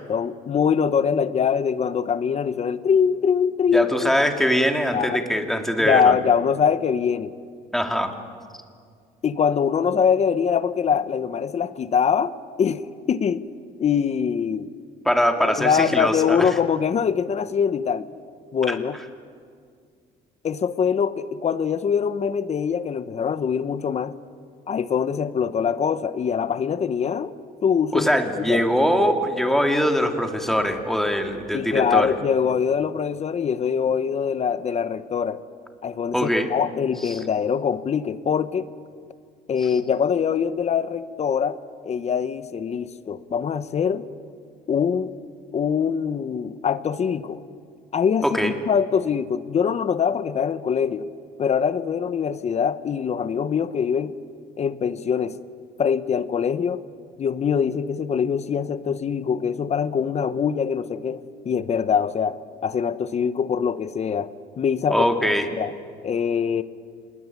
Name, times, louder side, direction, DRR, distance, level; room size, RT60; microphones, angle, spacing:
voice 1, 0.1-4.1 4.9-5.2 5.8-7.3 9.2-12.3 12.6-13.4 13.8-14.7 15.4-18.1 18.5-19.0 20.4-24.2 24.7-27.3 27.6-28.1 28.5-28.7 31.5-35.4 35.8-38.7 39.5-41.6 41.8-44.1 44.7-45.1 45.5-47.4 47.9-51.1 51.4-54.1 54.6-55.4 55.8-56.8 57.2-64.3 64.6-65.1 65.6-65.7 66.0-66.6, left 7 dB, 40° left, 14 dB, 1.0 m, -23 dB
voice 2, 3.7-6.1 7.7-8.1 15.0-16.5 18.7-18.8 27.9-32.1 36.1-36.5 37.0-37.2 39.6-39.7 48.2-48.5 64.9-65.5, equal, ahead, 4 dB, 2.6 m, -22 dB
27.0 x 20.5 x 9.4 m, 2.2 s
cardioid pair, 110°, 17 cm